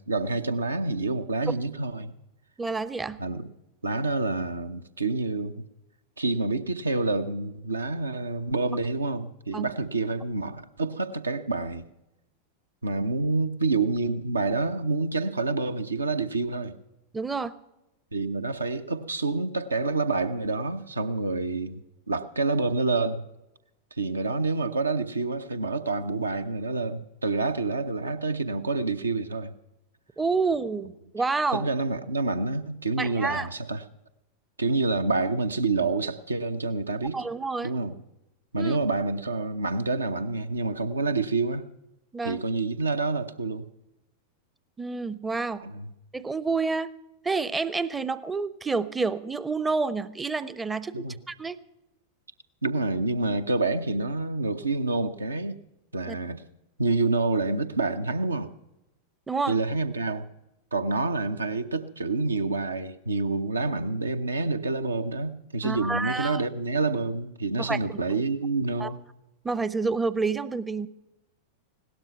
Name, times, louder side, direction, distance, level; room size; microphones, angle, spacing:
voice 1, 0.0-2.1 3.2-3.5 3.8-5.6 6.2-11.8 12.8-16.8 18.1-23.2 24.0-29.5 31.5-33.8 34.6-37.2 37.6-38.0 38.5-41.7 42.2-43.7 45.6-45.9 50.9-51.1 52.6-55.6 55.9-56.4 56.8-58.5 59.5-60.3 60.7-69.0, right 3 dB, 75° right, 0.8 m, -28 dB
voice 2, 2.6-3.2 9.5-9.7 17.1-17.5 30.2-31.7 33.0-33.5 37.1-37.7 38.6-38.8 42.1-42.4 44.8-45.6 46.1-46.9 47.2-51.6 56.1-56.2 59.3-59.6 65.6-66.4 67.6-68.2 68.8-68.9 69.4-70.9, right 4 dB, 10° right, 0.6 m, -29 dB
17.5 x 12.5 x 5.7 m
figure-of-eight pair, 90°, 0 cm